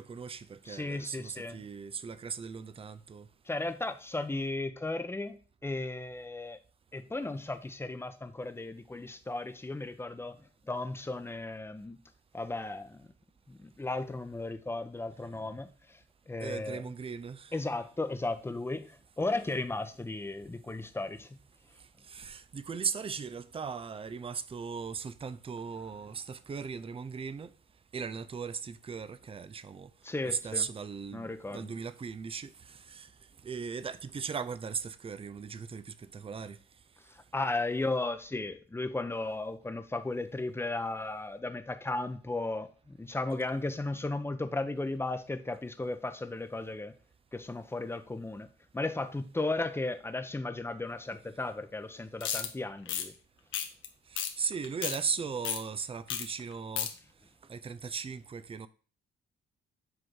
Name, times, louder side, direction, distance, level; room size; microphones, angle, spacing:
voice 1, 0.0-3.3 16.4-17.5 22.1-27.5 27.9-29.9 30.2-33.1 33.4-36.6 54.1-56.9 57.5-58.7, right 6 dB, 30° right, 0.6 m, -38 dB
voice 2, 0.6-1.6 3.5-5.4 5.6-6.6 6.9-10.4 10.7-12.0 12.3-13.1 13.5-16.0 16.3-16.8 17.5-21.3 30.0-30.7 31.1-31.7 37.3-46.9 47.3-48.5 48.7-53.1, left 2 dB, 10° left, 0.9 m, -35 dB
sound 1, 52.2-52.5 52.9-53.1 53.5-53.9 54.2-54.3 54.6-55.0 55.4-55.6 56.1-56.2 56.5-56.9, left 9 dB, 80° left, 1.2 m, -32 dB
8.0 x 3.5 x 6.1 m
cardioid pair, 90°, 20 cm